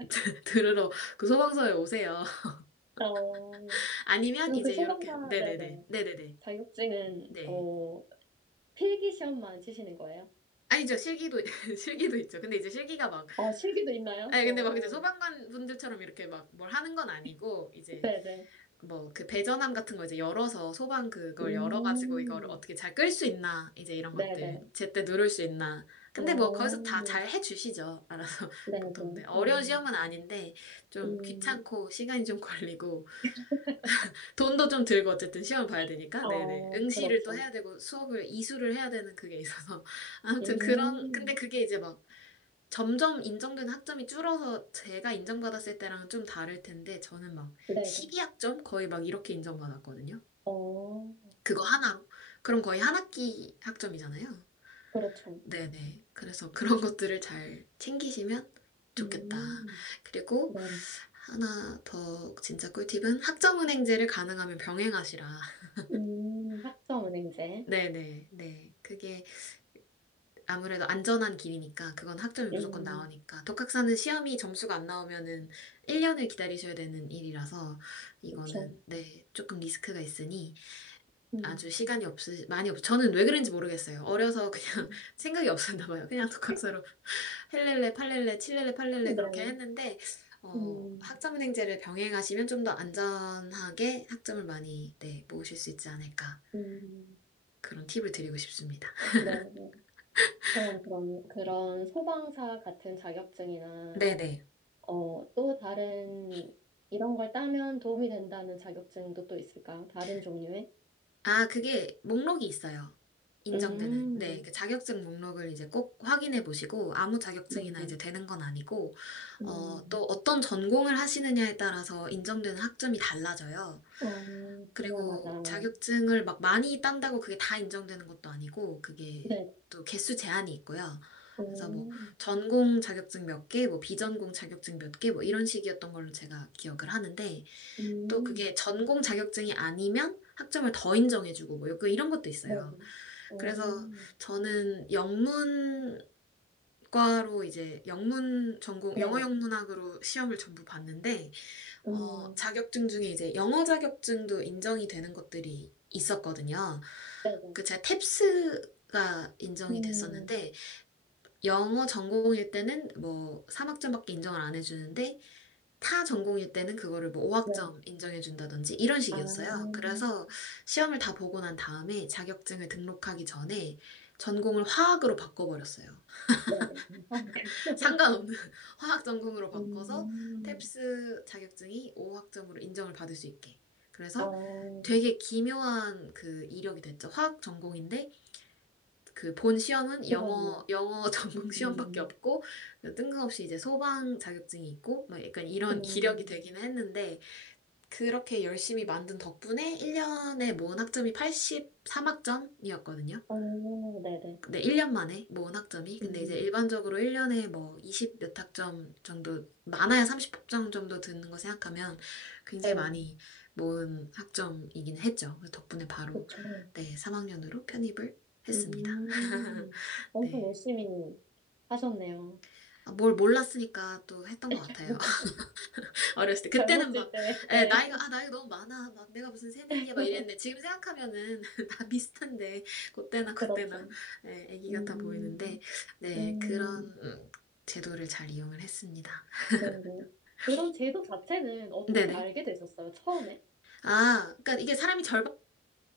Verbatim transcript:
들으러 그 소방서에 오세요. 어. 아니면 그럼 그 이제 요렇게 소방사 네네네. 네네. 네네네. 자격증은 네. 어 필기 시험만 치시는 거예요? 아니죠. 실기도 실기도 있죠. 근데 이제 실기가 막 아 실기도 있나요? 아니 근데 막 이제 어. 소방관 분들처럼 이렇게 막 뭘 하는 건 아니고 이제 네네. 뭐 그 배전함 같은 거 이제 열어서 소방 그걸 열어 가지고 이거를 음. 어떻게 잘 끌 수 있나 이제 이런 것들. 네네. 제때 누를 수 있나. 근데 뭐 거기서 다 어. 잘해 주시죠, 알아서 네네. 보통. 네. 어려운 음. 시험은 아닌데 좀 음. 귀찮고 시간이 좀 걸리고 돈도 좀 들고 어쨌든 시험을 봐야 되니까. 네네. 어 응시를 또 그렇죠. 해야 되고 수업을 이수를 해야 되는 그게 있어서 아무튼 그런 근데 음. 그게 이제 막 점점 인정되는 학점이 줄어서 제가 인정받았을 때랑은 좀 다를 텐데 저는 막 네네. 십이 학점 거의 막 이렇게 인정받았거든요. 어. 그거 하나로. 그럼 거의 한 학기 학점이잖아요. 그렇죠. 네네. 그래서 그런 것들을 잘 챙기시면 좋겠다. 음. 그리고 네. 하나 더 진짜 꿀팁은 학점은행제를 가능하면 병행하시라. 음 학점은행제. 네네. 네. 그게 아무래도 안전한 길이니까 그건 학점이 무조건 음. 나오니까. 독학사는 시험이 점수가 안 나오면은 일 년을 기다리셔야 되는 일이라서 그쵸. 이거는 네 쪼끔 리스크가 있으니 음. 아주 시간이 없으 많이 없 저는 왜 그랬는지 모르겠어요. 어려서 그냥 생각이 없었나 봐요. 그냥 독학사로 헬렐레, 팔렐레, 칠렐레, 팔렐레 그렇게 네. 했는데 어 음. 학점은행제를 병행하시면 좀 더 안전하게 학점을 많이 네 모으실 수 있지 않을까. 음. 그런 팁을 드리고 싶습니다. 네네. 저는 그럼 그런 소방사 같은 자격증이나 네네. 어 또 다른 이런 걸 따면 도움이 된다는 자격증도 또 있을까요? 다른 종류의? 아 그게 목록이 있어요, 인정되는. 네. 음. 그 자격증 목록을 이제 꼭 확인해 보시고 아무 자격증이나 네네. 이제 되는 건 아니고 어 또 음. 어떤 전공을 하시느냐에 따라서 인정되는 학점이 달라져요. 어 그리고 중요하다. 자격증을 막 많이 딴다고 그게 다 인정되는 것도 아니고 그게 네. 또 개수 제한이 있고요. 그래서 뭐 어. 전공 자격증 몇 개 뭐 비전공 자격증 몇 개 뭐 이런 식이었던 걸로 제가 기억을 하는데 또 음. 그게 전공 자격증이 아니면 학점을 더 인정해 주고 뭐 약간 이런 것도 있어요. 네네. 그래서 어. 저는 영문과로 이제 영문 전공 영어 네. 영문학으로 시험을 전부 봤는데 어 음. 자격증 중에 이제 영어 자격증도 인정이 되는 것들이 있었거든요. 네네. 그 제가 탭스가 인정이 음. 됐었는데 영어 전공일 때는 뭐 삼 학점밖에 인정을 안 해 주는데 타 전공일 때는 그거를 뭐 오 네. 학점 인정해 준다든지 이런 식이었어요. 아. 그래서 시험을 다 보고 난 다음에 자격증을 등록하기 전에 전공을 화학으로 바꿔 버렸어요. 네네. 상관없는 화학 전공으로 바꿔서 음. 탭스 자격증이 오 학점으로 인정을 받을 수 있게. 그래서 어. 되게 기묘한 그 이력이 됐죠. 화학 전공인데 그 본 시험은 영어 영어 전공 시험밖에 음. 없고 뜬금없이 이제 소방 자격증이 있고 막 약간 이런 기력이 음. 되기는 했는데 그렇게 열심히 만든 덕분에 일 년에 모은 학점이 팔십삼 학점이었거든요. 어 네네. 네 일 년 만에 모은 학점이. 근데 이제 음. 일반적으로 일 년에 뭐 이십 몇 학점 정도 많아야 삼십 학점 정도 드는 거 생각하면 굉장히 네. 많이 모은 학점이긴 했죠. 그 덕분에 바로 그쵸. 네 삼 학년으로 편입을 했습니다. 음. 엄청 네. 열심히 하셨네요. 아 뭘 몰랐으니까 또 했던 것 같아요. 어렸을 때. 그때는 젊었을 막 때. 예 네. 나이가 '아 나이가 너무 많아. 막 내가 무슨 새내기야.' 막 이랬는데 지금 생각하면은 다 비슷한데 고때나 그때나 그렇죠. 예 애기 같아 보이는데 음. 네 음. 그런 제도를 잘 이용을 했습니다. 네네. 그런 제도 자체는 어떻게 네네. 알게 되셨어요, 처음에? 아 그러니까 이게 사람이 절박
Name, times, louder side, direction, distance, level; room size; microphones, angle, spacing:
voice 1, 0.0-2.6 3.7-6.4 7.3-7.6 10.7-13.5 14.3-18.0 18.8-28.7 29.0-33.3 33.8-42.3 42.7-50.2 51.5-54.8 55.5-58.5 59.0-65.9 67.7-69.6 70.5-81.0 81.4-96.4 97.6-99.4 100.1-100.7 103.9-104.4 106.3-106.4 110.0-110.1 111.2-112.9 113.5-124.2 124.8-129.3 129.7-137.8 138.1-142.7 143.0-146.0 146.9-157.3 157.7-160.8 161.4-165.5 165.8-176.5 177.1-180.0 180.4-183.5 184.0-184.3 184.8-188.1 188.3-188.4 189.2-197.5 197.9-203.2 204.5-216.5 216.7-218.1 218.4-220.5 222.5-237.2 237.7-239.7 240.4-240.6 241.9-242.2 243.7-245.3, left 3 dB, 80° left, 0.5 m, -33 dB
voice 2, 3.0-3.8 4.5-5.8 6.5-8.0 8.8-10.3 13.4-15.0 18.0-18.4 21.4-22.6 24.1-24.6 26.2-27.2 28.7-29.8 31.0-31.6 33.2-33.8 36.2-37.4 40.4-41.3 47.7-48.1 50.5-51.3 54.9-55.4 59.0-59.8 60.5-60.8 65.9-67.7 72.5-73.1 78.5-78.8 81.3-81.7 84.8-85.0 86.5-86.6 89.0-89.6 90.5-91.2 96.5-97.2 99.2-99.8 100.5-104.0 104.9-106.5 106.9-110.6 113.5-114.4 117.5-118.0 119.4-120.0 124.0-125.7 129.2-129.5 131.4-132.1 137.8-138.4 142.5-142.9 143.3-144.1 149.0-149.2 151.8-152.4 157.2-157.6 159.7-160.3 167.5-167.7 169.1-170.1 176.5-177.9 179.5-180.7 184.2-185.0 190.1-190.6 191.6-192.0 195.7-196.3 203.3-204.4 206.0-206.4 212.6-213.0 216.3-216.7 218.5-219.8 220.1-221.2 221.7-222.4 224.5-225.3 226.5-227.8 229.7-230.2 233.4-233.9 234.7-235.6 236.1-236.9 239.6-240.0 240.5-243.4, right 1 dB, 25° right, 0.6 m, -36 dB
4.3 x 2.7 x 2.4 m
head